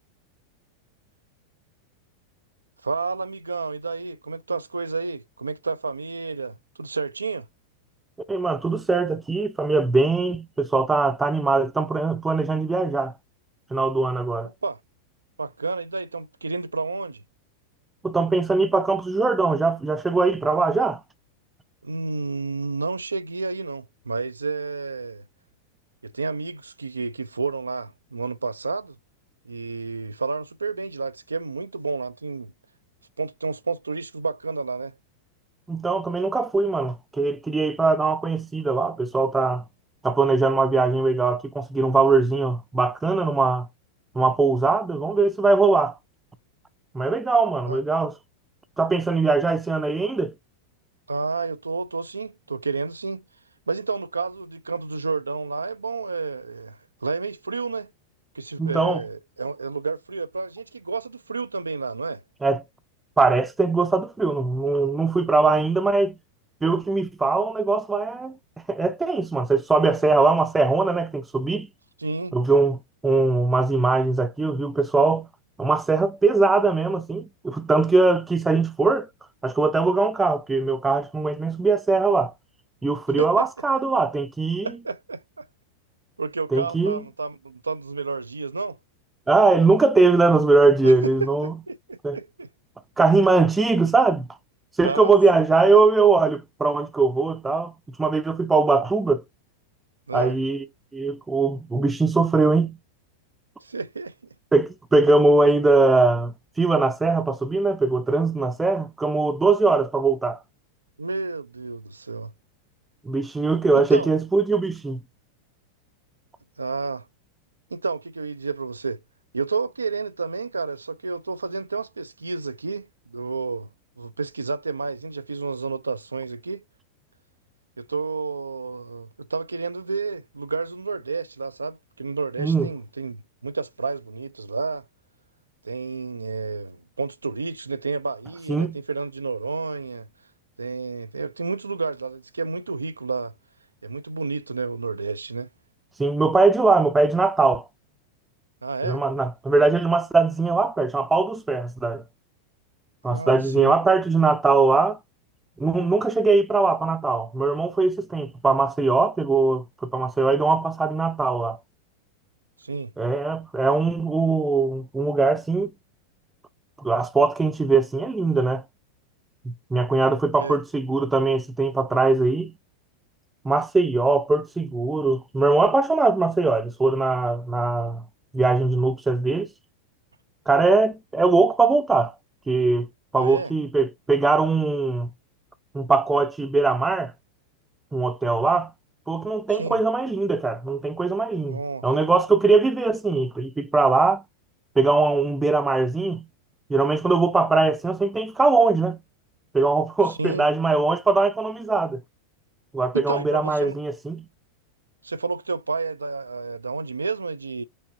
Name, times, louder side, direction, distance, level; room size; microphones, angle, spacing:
voice 1, 2.8-7.5 14.6-14.8 15.4-17.2 21.8-25.2 26.0-29.0 29.4-32.5 33.2-34.9 47.7-47.8 51.1-53.2 53.7-57.9 58.3-62.2 72.0-72.4 83.2-83.5 84.6-85.5 86.2-88.8 90.8-91.1 91.4-92.5 94.8-95.4 100.1-100.4 103.6-104.1 111.0-112.3 113.7-114.1 116.6-117.1 117.7-119.0 119.3-123.7 124.0-126.6 127.8-134.8 135.6-140.1 140.6-143.3 143.8-145.5 148.6-149.0 153.1-153.7 162.6-162.9 170.4-170.6 183.2-183.5 189.5-189.8 191.5-191.9 200.1-200.4 202.9-203.8 205.0-207.6, right 4 dB, 75° right, 0.4 m, -30 dB
voice 2, 8.3-13.1 13.7-14.5 18.0-21.0 35.7-39.6 40.0-43.7 44.2-45.9 46.9-48.1 48.8-50.3 58.6-59.0 62.4-62.6 63.2-66.1 66.6-68.4 68.7-71.7 72.3-75.3 75.6-79.1 79.4-82.3 82.8-84.7 86.5-87.0 89.3-91.5 92.0-92.2 93.0-94.3 94.8-97.7 98.0-99.2 100.1-100.6 100.9-102.8 104.5-106.3 106.6-110.4 113.1-115.0 132.4-132.7 138.5-138.8 146.0-147.7 148.8-152.0 153.0-155.0 155.6-161.6 163.0-165.7 166.8-168.6 169.4-172.5 173.4-178.0 178.3-179.5 180.5-182.1 182.5-182.9 183.1-185.1 185.7-187.1 187.9-188.7 189.1-194.2 194.8-196.3 196.7-199.0 199.5-202.0 202.7-204.2, right 3 dB, 10° right, 0.5 m, -21 dB
6.1 x 2.9 x 2.6 m
figure-of-eight pair, 90°, 0 cm